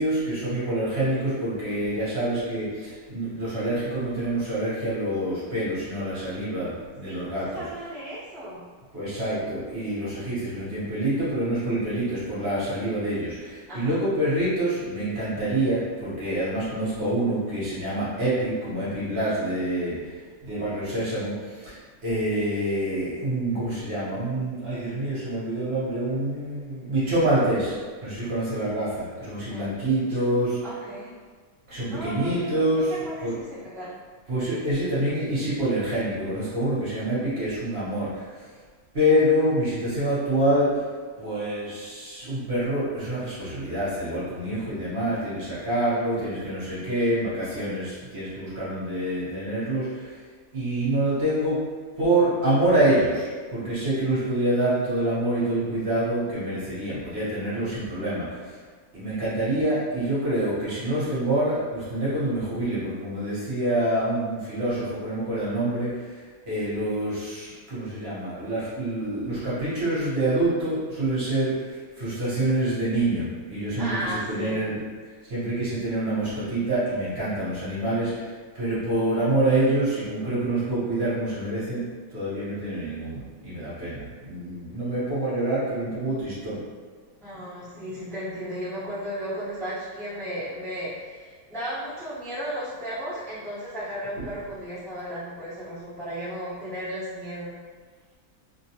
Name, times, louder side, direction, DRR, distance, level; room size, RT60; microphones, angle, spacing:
voice 1, 0.0-7.6 8.9-20.0 20.4-21.7 22.0-27.8 28.0-30.6 31.7-32.9 33.2-33.4 34.3-38.2 38.9-40.8 41.2-50.1 50.5-51.7 52.0-58.4 58.9-66.0 66.5-74.8 75.3-78.3 78.5-81.9 82.1-86.6, right 1 dB, 50° right, -11 dB, 1.0 m, -26 dB
voice 2, 7.1-8.6 13.7-14.0 29.5-30.4 30.6-31.1 31.9-33.9 73.8-74.6 87.2-97.5, equal, 5° left, -12 dB, 0.6 m, -35 dB
2.6 x 2.1 x 2.8 m, 1.5 s
omnidirectional pair, 1.6 m